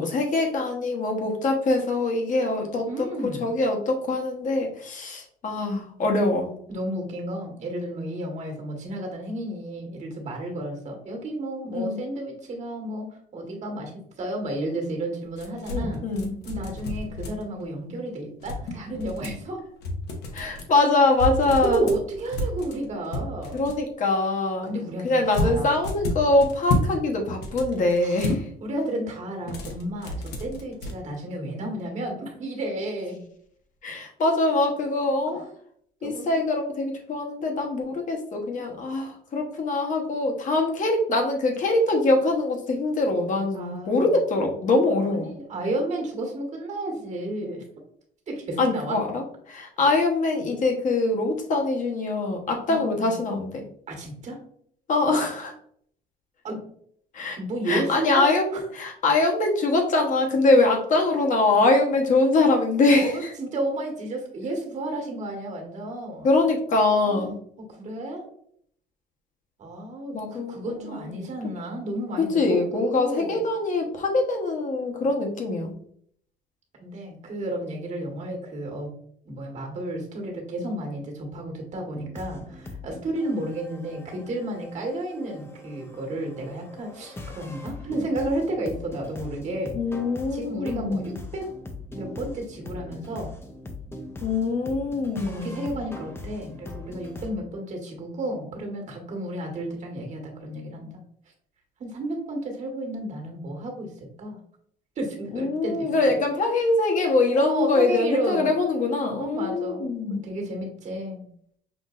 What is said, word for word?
세계관이 뭐 복잡해서 이게 어- 어떻고 음. 저게 어떻고 하는데, 아, 어려워. 너무 웃긴 건 예를 들면 이 영화에서 뭐 지나가던 행인이 예를 들어서 말을 걸었어. 여기 뭐 뭐 응, 샌드위치가 뭐 어디가 맛있어요? 막 예를 들어서 이런 질문을 응, 하잖아. 응. 그럼 나중에 그 사람하고 연결이 돼 있다? 다른 영화에서? 맞아, 그걸 맞아. 어떻게 하냐고 우리가. 그러니까. 근데 우리한테는 그냥 다 나는 알아. 싸우는 거 파악하기도 바쁜데. 우리한테는 다 알아. 엄마 저 샌드위치가 나중에 왜 나오냐면 막 이래. 맞아, 막 그거. 어? 너무 인스타그램 되게 좋아하는데 난 모르겠어. 그냥, 아, 그렇구나 하고, 다음 캐릭, 나는 그 캐릭터 기억하는 것도 되게 힘들어. 난 아 모르겠더라고. 너무 어려워. 아니 아이언맨 죽었으면 끝나야지. 근데 계속 아니, 그거 나와? 알아? 아이언맨 이제 그 로버트 다니 주니어 악당으로 어. 다시 나온대. 아 진짜? 어, 아, 뭐 아니, 예수야? 아이언, 아이언맨 죽었잖아. 근데 왜 악당으로 나와? 아이언맨 좋은 사람인데. 어 진짜 오마이 지저스 예수 부활하신 거 아니야 완전? 그러니까. 어 그래? 아 막, 그 그건 좀 아, 아니지 어떡해. 않나? 너무 많이 그치? 뭔가 늘었고. 세계관이 파괴되는 그런 느낌이야. 근데 그런 얘기를 영화의 그 어 뭐야 마블 스토리를 계속 많이 이제 접하고 듣다 보니까 아, 스토리는 모르겠는데 그들만의 깔려 있는 그거를 내가 약간 그런가 하는 생각을 할 때가 있어 나도 모르게. 지금 우리가 뭐 음, 육백 몇 번째 지구라면서 거기 음. 세계관이 그렇대. 그래서 우리가 육백 몇 번째 지구고 그러면 가끔 우리 아들들이랑 얘기하다 그런 얘기를 한다. 한 삼백 번째 살고 있는 나는 뭐 하고 있을까? 이런 생각을 할 때도 음, 그래, 있어. 약간 평행세계 뭐 이런 어 거에 대한 생각을 평행이론. 해보는구나. 어 맞아. 음. 되게 재밌지.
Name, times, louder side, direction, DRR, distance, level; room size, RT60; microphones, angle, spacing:
voice 1, 0.0-6.5 11.7-12.0 15.7-16.3 20.3-21.9 23.5-24.7 25.0-28.4 33.8-35.4 36.0-45.3 48.6-53.6 54.9-55.5 57.1-57.4 57.7-63.3 66.2-67.3 70.1-71.1 72.3-75.7 89.7-91.1 94.2-95.7 105.3-110.2, left 2 dB, 50° left, 2 dB, 1.1 m, -23 dB
voice 2, 2.8-3.5 6.7-16.0 16.4-19.6 21.6-23.7 24.6-25.7 28.0-28.3 28.6-33.2 35.3-35.5 36.0-36.4 38.6-38.7 43.5-44.2 45.0-47.6 48.3-49.0 52.7-53.2 53.9-54.4 56.4-56.6 57.4-58.3 58.5-58.6 62.9-66.3 67.0-67.3 67.8-68.2 69.6-73.4 76.8-78.9 79.2-89.8 90.3-91.5 91.9-93.3 95.3-100.9 101.8-104.4 105.0-105.9 107.3-108.5 109.2-111.2, right 1 dB, 45° right, 1 dB, 1.4 m, -32 dB
sound 1, 15.4-17.6 18.4-19.4 19.8-20.7 21.1-23.8 25.3-27.0 27.3-28.4 29.4-30.9, left 1 dB, 80° left, 0.9 m, -30 dB
sound 2, 81.9-97.3, left 2 dB, 15° left, 0.6 m, -41 dB
5.9 x 2.6 x 2.5 m, 0.64 s
cardioid pair, 110°, 17 cm